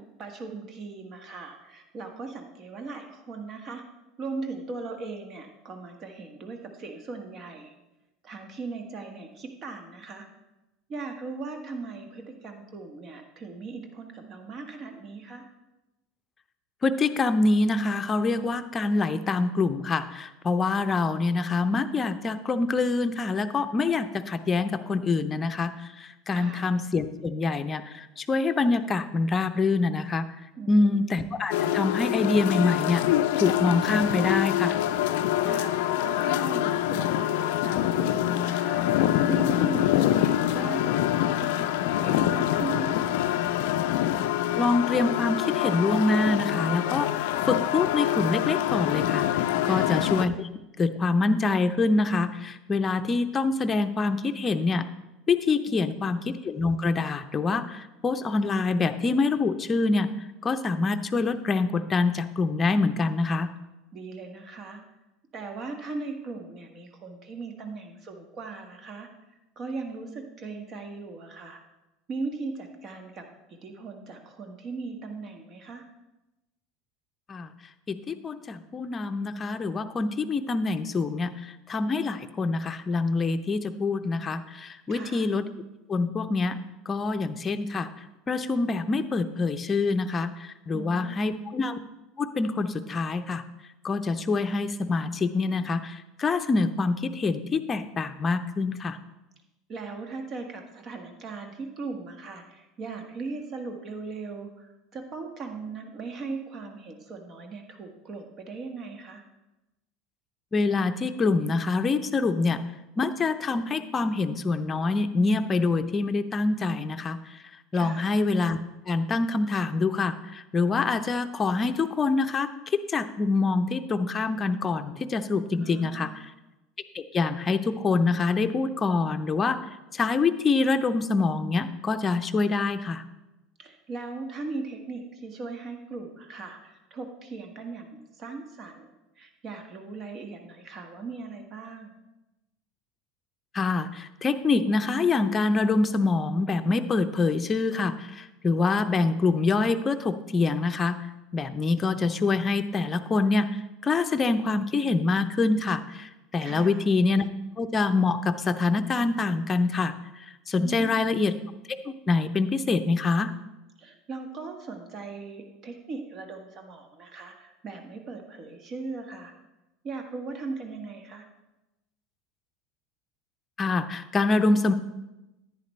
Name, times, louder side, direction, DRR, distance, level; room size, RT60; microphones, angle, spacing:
voice 1, 0.0-3.8 4.2-7.7 8.2-10.3 10.9-15.5 26.3-26.7 30.5-31.0 35.4-43.1 49.6-50.0 55.7-56.2 63.9-64.8 65.3-69.1 69.5-71.6 72.1-75.9 84.9-85.3 90.7-91.3 99.7-109.2 117.7-118.1 125.6-126.3 133.6-142.0 156.4-156.9 160.5-161.1 163.8-169.3 169.8-171.3, right 4 dB, 40° right, 4 dB, 1.5 m, -38 dB
voice 2, 16.8-30.3 30.7-33.0 33.4-34.8 44.6-50.5 50.8-54.8 55.3-60.1 60.4-63.5 77.3-77.5 77.9-85.4 85.9-86.6 86.9-87.9 88.3-90.3 90.7-91.8 92.2-93.4 93.8-99.0 110.5-112.6 113.0-117.2 117.7-118.6 118.9-126.1 126.9-129.6 129.9-133.0 143.5-151.0 151.3-153.5 153.8-157.2 157.6-159.9 160.5-161.3 161.7-161.8 162.1-163.3 173.6-174.7, left 3 dB, 30° left, 9 dB, 0.6 m, -25 dB
sound 1, 31.5-50.3, left 12 dB, 70° left, 0.4 m, -25 dB
10.5 x 9.4 x 3.2 m, 0.99 s
hypercardioid pair, 80°, 0 cm